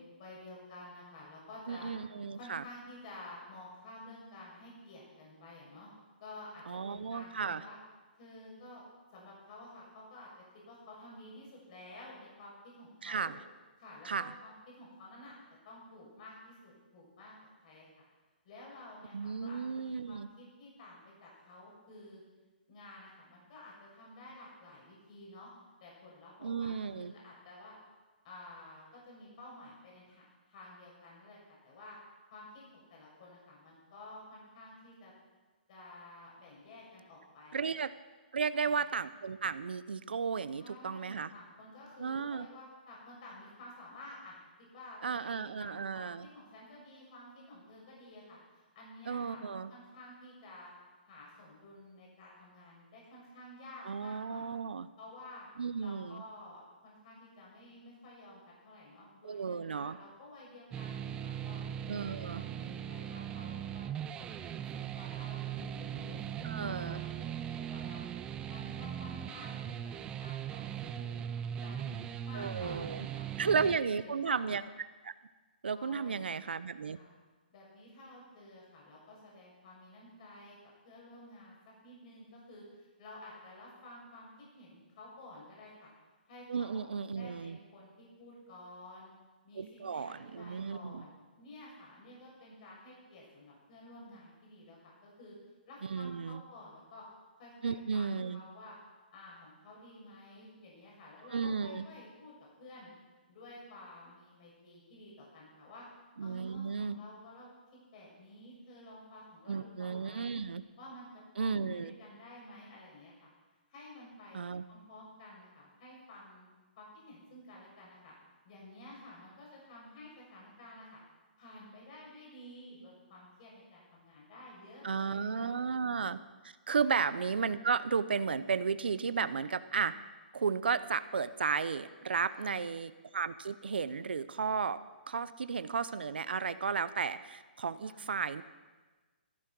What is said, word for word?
วัยเดียวกันน่ะค่ะ เราก็จะอืม ๆ ๆ ค่อนข้างค่ะ ที่จะมองข้ามเรื่องการให้เกียรติกันไปอะเนาะ ก็อาจอ๋อ จะเป็นการคที่่แบบว่า ะ เธอก็ สำหรับเขาอะค่ะ เขาก็อาจจะคิดว่าเขาทำดีที่สุดแล้วในความคิดของเขคา ่ะ ค่ะ แล้คว่ก็ะ ความคิดของเขานั้นน่ะจะต้องถูกมากที่สุด ถูกมากกว่าใครอะค่ะ แล้วเราเอนี่ยค่ะก็อาจจะมีความืม คิดที่ต่างไปจากเขา คืองานอะค่ะมันก็อาจจะทำได้หลากหลายวิธีเนาะ แต่ผลลัพธ์ออือกมาก็คือม อาจจะว่า อ่า ก็จะมีเป้าหมายไปในทาง ทางเดียวกันนั่นแหละค่ะ แต่ว่าความคิดของแต่ละคนน่ะค่ะ มันก็ค่อนข้างที่จะ จะแบ่งแยกกันออกไป เรียก เรียกใชได้ว่าต่่ างคนต่างมีอีโก อย่างงี้ใชถูก่ ต้องไหมคะ? ต่างคนก็คืเออเขาเรียกอ ว่า ต่างคนต่างมีความสามารถอะ คิดว่าเอตัวเองอะ คอ ๆ ๆ ๆ วามคิดของฉันก็ดี ความคิดของเธอก็ดีอะค่ะ อันเนี้ยค่ะมันเออ ค่อนข้างที่จะหาสมดุลในการทำงานได้ค่อนข้างยากอ๋อ มากอะค่ะ เพราะว่าอืเราก็ม ค่อนข้างที่จะไม่ ไม่ค่อยยอมกันเท่าไรเนาะ โดเออ ยเนื่องเจนาากะ เราก็วัยเดียวกัน เราอาจจะเรู้สึกว่า เออ อ หัวหน้าเราอะก็สูงกว่าเรา เอ่อ อ สูงกว่าเรา มันก็ค่อนข้างที่จะเป็นการต่อสู้กันมเอากกว่าอ แล้วอย่างงี้คุณทำยังไงอะ? แล้วกคุ็ ณทำยังไงคะแบบนี้? ค่ะ แบบนี้ถ้าเราเจออะค่ะ เราก็แสดงความมีน้ำใจกับเพื่อนร่วมงานสักนิดหนึ่ง ก็คือเราอาจจะรับฟังความคิดเห็นเขาก่อนก็ได้ค่ะ ให้อืเขาได้เปอ ๆ ๆ ๆ ็นคนที่พูดก่อน มพีูดกสิทธิ์ใน่อน อธิบายก่ออืม น เนี่ยค่ะ เนี่ยก็เป็นการให้เกียรติสำหรับเพื่อนร่วมงานที่ดีแล้วค่ะ ก็คือรับอืฟังเขาม ก่อน แล้วก็คอื่อย ๆ ฟังเขม ๆ าว่า อา ของเขาดีไหม อย่างเงี้ยค่ะ แล้วอเืราก็ค่อย ม ๆ พูดกับเพื่อนด้วยความมีไมตรีที่ดีต่อกันค่ะว่า อืเออ ของม เราก็ เราคิดแบบนี้ เธอลองฟังของอเืราดูก่อนไหม ม ว่ามันจะพอือไปด้วยม กันได้ไหม อะไรอย่างเงี้ยค่ะ ให้มันไปอ๋อ พร้อม ๆ กันน่ะค่ะ ให้ฟังความคิดเห็นซึ่งกันและกันน่ะค่ะ อย่างเงี้ยค่ะ มันก็จะทำให้สถานการณ์อะค่ะผ่านไปได้ด้วยดี ลดความเครียดในการทำงานได้เยอะอ๋อ เลยค่ะ คือแบบนี้มันก็ดูเป็นเหมือนเป็นวิธีที่แบบเหมือนกับ อะ คุณก็จะเปิดใจรับในความคิดเห็น หรือข้อ ข้อคิดเห็น ข้อเสนอแนะอะไรก็แล้วแต่ของอีกฝ่าย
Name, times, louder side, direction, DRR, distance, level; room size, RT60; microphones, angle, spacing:
voice 1, 0.0-1.9 2.3-5.9 6.2-7.8 8.2-8.8 9.1-13.3 13.8-15.3 15.6-17.3 17.6-18.0 18.4-22.2 22.7-25.5 25.8-27.8 28.2-32.0 32.3-35.1 35.7-37.6 38.5-38.8 40.5-50.7 51.1-54.5 55.0-55.5 55.8-61.6 62.0-68.1 68.5-71.2 71.6-74.5 75.7-76.3 76.9-77.2 77.5-80.6 80.8-85.9 86.2-86.8 87.2-89.1 89.4-91.1 91.4-95.4 95.7-97.1 97.4-98.8 99.1-102.3 102.6-102.9 103.3-105.9 106.2-110.4 110.8-111.1 111.3-113.3 113.7-114.4 114.7-116.5 116.8-118.1 118.4-121.0 121.4-125.8 126.8-126.9 132.3-132.5 137.8-138.0, left 1 dB, 45° left, -3 dB, 6.8 m, -52 dB
voice 2, 1.7-2.6 6.7-7.6 13.0-13.4 14.0-14.3 19.1-20.3 26.4-27.1 37.5-37.9 38.3-41.3 42.0-42.5 45.0-46.3 49.1-49.7 53.9-54.9 55.6-56.2 59.2-60.0 61.9-62.4 66.4-67.0 72.3-73.1 73.4-74.6 75.0-75.1 75.6-77.0 86.5-87.6 89.5-91.0 95.9-96.4 97.6-98.4 101.3-101.9 106.2-107.0 109.5-110.6 111.4-111.9 114.3-114.6 124.8-126.2 126.4-130.0 130.3-134.8 135.1-138.4, right 5 dB, 80° right, 14 dB, 0.8 m, -34 dB
sound 1, 60.7-73.8, right 9 dB, 15° right, 0.6 m, -39 dB
14.5 x 14.0 x 6.1 m, 1.3 s
hypercardioid pair, 150°, 5 cm